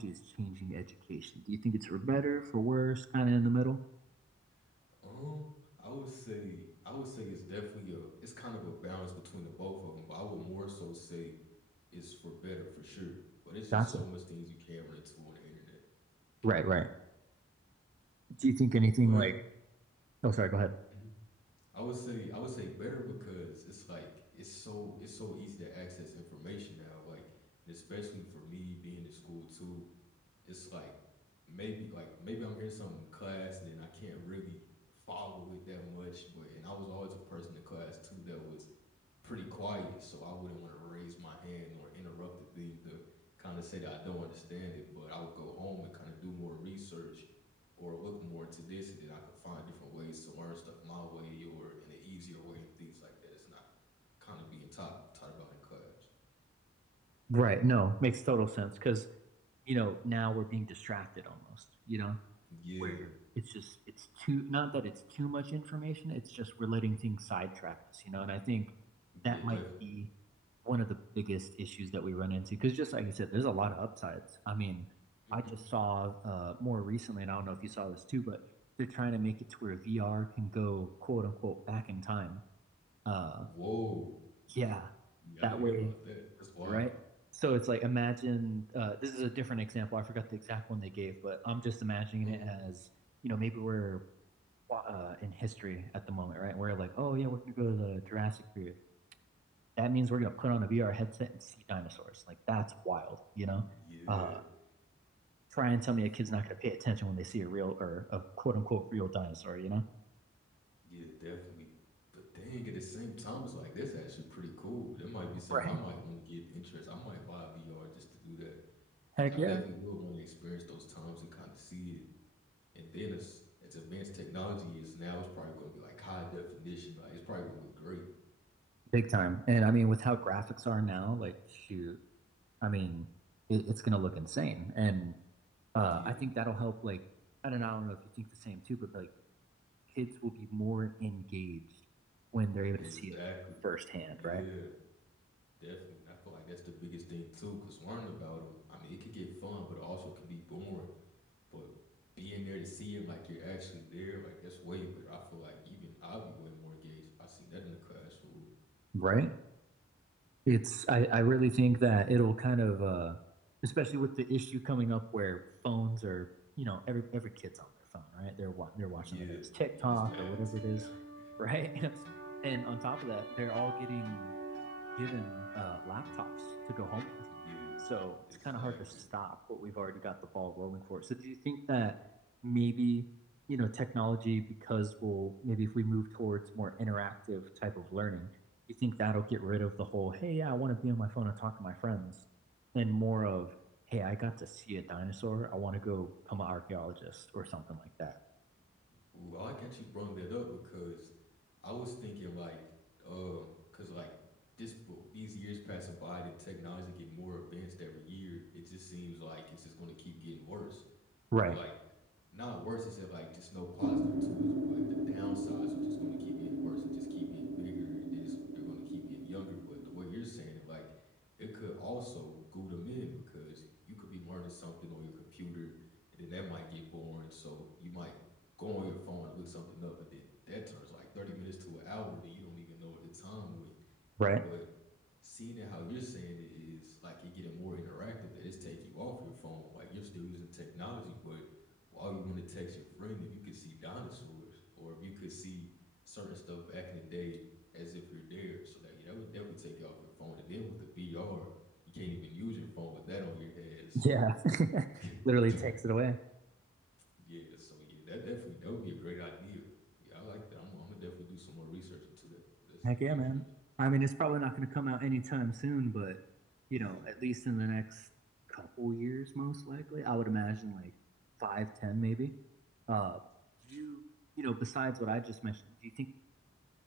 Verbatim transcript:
is changing education? Do you think it's for better, for worse, kind of in the middle? Um, I would say I would say it's definitely a it's kind of a balance between the both of them, but I would more so say it's for better for sure. But it's just so Gotcha. much things you can run into on the internet. Right, right. Do you think anything But like? Oh, sorry. Go ahead. mhm. I would say I would say better because it's like it's so it's so easy to access information now. Like and especially for me being in school too, it's like maybe like maybe I'm hearing something in class and then I can't really follow it that much. But and I was always a person in class too that was pretty quiet, so I wouldn't want to raise my hand or interrupt the thing to kind of say that I don't understand it. But I would go home and kind of do more research or look more into this, and then I could find different ways to learn stuff my way or in an easier way and things like that. It's not kind of being taught taught about in class. Right. No, makes total sense because, you know, now we're being distracted almost, you know, Yeah, where it's just, it's too, not that it's too much information, it's just we're letting things sidetrack us, you know, and I think yeah, that might definitely. be one of the biggest issues that we run into because just like I said, there's a lot of upsides. I mean, I just Hmm. saw uh, more recently, and I don't know if you saw this too, but they're trying to make it to where V R can go quote unquote back in time. Uh, Whoa, yeah, yeah, I that didn't hear way. about that. That's Right? wild. So it's like imagine, uh, this is a different example, I forgot the exact one they gave, but I'm just imagining it Hmm. as, you know, maybe we're, uh, in history at the moment, right? We're like, "Oh, yeah, we're gonna go to the Jurassic period." That means we're gonna put on a V R headset and see dinosaurs, like, that's wild, you know? Uh, Yeah, Try and tell me a kid's not gonna pay attention when they see a real or a quote, unquote, "real dinosaur," you know? yeah, definitely. But dang, at the same time, it's like that's actually pretty cool. That might be something I Right. might want to get interest. I might buy V R just to do that. Like Heck I yeah. definitely would want to experience those times and kind of see it. And then as as advanced technology is now, it's probably going to be like high definition. Like it's probably going to look great. Big time, and I mean, with how graphics are now, like, shoot, I mean, it, it's gonna look insane, and uh, I Yeah. think that'll help. Like, I don't know, I don't know if you think the same too, but like, kids will be more engaged when they're able to see it Exactly. firsthand, right? Yeah. Definitely. And I feel like that's the biggest thing too, because learning about them, I mean, it could get fun, but it also can be boring. But being there to see it like you're actually there, like that's way better. I feel like even I'll be way more engaged if I see that in the classroom. Right. It's I, I really think that it'll kind of, uh, especially with the issue coming up where phones are, you know, every every kid's on their phone, right? They're wa- they're watching whether Yeah, it's and it's TikTok or whatever it addictive is, now. right? And on top of that, they're all getting given uh, laptops to go home with. Yeah, So it's kind of hard to exactly. stop what we've already got the ball rolling for. So do you think that maybe, you know, technology, because we'll maybe if we move towards more interactive type of learning, you think that'll get rid of the whole, hey, yeah, I want to be on my phone and talk to my friends, and more of, hey, I got to see a dinosaur. I want to go become an archaeologist or something like that. Ooh, I like that you brought that up because I was thinking like, uh, cause like this these years passing by, the technology getting more advanced every year. It just seems like it's just going to keep getting worse. But Right. like, not worse. It's like just no positive to it. But like the downsides are just going to keep getting worse and just keep getting bigger, and then it's, they're going to keep getting younger. But the way you're saying it, like it could also glue them in because you could be learning something on your computer, and then that might get boring. So you might go on your phone and look something up, and then that turns like thirty minutes to an hour, then you don't even know what the time went. Right. But seeing it how you're saying it is like it getting more interactive, that it's taking you off your phone. Like you're still using technology, but while you want to text your friend, if you could see dinosaurs or if you could see certain stuff back in the day as if you're there, so that yeah, that would definitely take you off your phone. And then with the V R, you can't even use your phone with that on your head. So Yeah. Literally takes it away. yeah, so yeah, that definitely that would be a great idea. Yeah, I like that. I'm, I'm gonna definitely do some more research into that. That's Heck yeah, man. interesting. I mean, it's probably not going to come out anytime soon, but you know, Yeah. at least in the next couple years, most likely, I would imagine like five, ten, maybe. Uh, do you, you know, besides what I just mentioned, do you think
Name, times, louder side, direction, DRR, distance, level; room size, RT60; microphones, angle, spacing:
voice 1, 0.0-3.8 13.7-14.0 16.4-16.9 18.4-19.3 20.2-20.7 57.3-59.1 59.7-62.2 62.8-63.1 63.5-68.6 69.2-70.0 70.7-74.8 75.3-78.4 78.8-79.3 79.6-82.4 83.1-83.5 84.5-84.9 85.4-85.9 86.7-86.9 87.3-92.8 93.2-94.0 94.7-98.7 99.8-103.6 104.1-104.4 105.5-109.8 115.5-115.8 119.2-119.6 128.9-132.0 132.6-133.1 133.5-135.1 135.7-137.0 137.4-138.0 138.4-139.1 140.0-141.6 142.3-143.2 143.6-144.4 158.9-159.3 160.5-163.2 163.6-166.3 166.6-167.7 167.9-170.9 171.4-171.9 172.4-174.3 175.0-176.5 176.8-177.1 177.8-181.9 182.4-183.0 183.5-188.3 188.8-192.1 192.7-193.5 193.9-198.1 211.3-211.6 234.2-234.4 253.9-256.2 262.8-263.4 263.8-266.2 266.7-268.1 268.5-270.9 271.4-272.3 272.9-273.2 273.7-274.0 274.4-276.1, right 4 dB, 40° right, 9 dB, 0.3 m, -34 dB
voice 2, 5.0-5.5 5.8-11.3 11.9-13.2 13.5-15.8 19.0-19.3 20.9-21.1 21.7-27.2 27.7-29.8 30.4-30.9 31.5-34.6 35.1-38.7 39.2-43.0 43.4-47.2 47.8-53.6 54.2-55.9 62.5-63.1 69.1-69.9 75.3-75.5 83.4-84.1 85.2-86.9 92.2-92.5 103.6-104.4 110.8-111.7 112.1-118.5 119.3-122.0 122.7-128.0 135.8-136.2 142.8-143.6 144.1-144.7 145.6-150.9 151.5-151.7 152.2-158.5 169.0-171.0 177.3-177.7 178.3-179.1 199.1-201.1 201.6-202.6 203.0-204.1 204.6-210.8 211.5-211.7 212.3-220.8 221.4-225.7 226.1-228.1 228.6-233.7 234.4-234.6 235.2-241.4 241.9-245.7 246.1-247.4 247.7-249.9 250.2-251.5 251.9-254.2 255.0-255.2 255.5-255.6 257.2-259.7 260.0-263.4 266.8-267.0 273.7-273.8, left 1 dB, 60° left, -1 dB, 2.4 m, -46 dB
sound 1, 170.0-178.0, right 3 dB, 55° right, 0.9 m, -44 dB
sound 2, 213.8-220.0, right 1 dB, 85° right, 0.6 m, -37 dB
13.0 x 9.9 x 3.2 m, 0.86 s
head